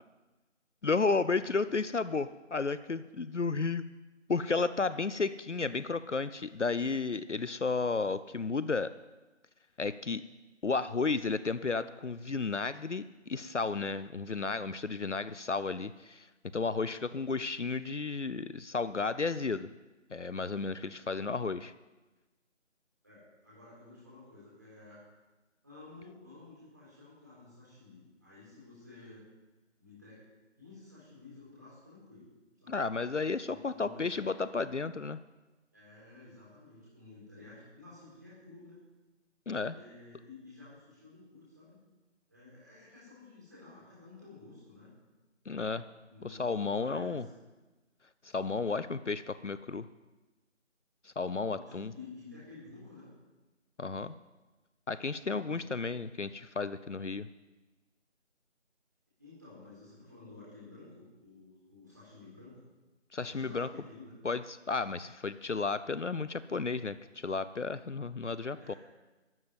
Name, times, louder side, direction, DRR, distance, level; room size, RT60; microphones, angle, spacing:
voice 1, 0.8-3.9 4.3-8.9 9.8-10.2 10.6-16.3 16.5-19.7 20.1-21.7 32.7-35.2 39.5-39.8 45.5-45.8 46.2-47.3 48.2-49.9 51.0-51.9 53.8-54.1 54.9-57.3 63.1-63.7 64.2-68.7, left 4 dB, 65° left, 14 dB, 0.7 m, -33 dB
voice 2, 23.0-25.0 25.6-29.2 29.8-30.2 30.6-32.3 32.6-32.8 33.4-34.4 35.7-38.8 39.7-41.8 42.3-44.9 46.1-47.4 48.3-48.4 48.6-48.8 51.4-53.1 55.5-55.6 59.2-62.6 63.2-64.1 68.5-68.8, left 3 dB, 15° right, -9 dB, 4.4 m, -52 dB
13.0 x 7.9 x 9.5 m, 1.1 s
figure-of-eight pair, 175°, 38 cm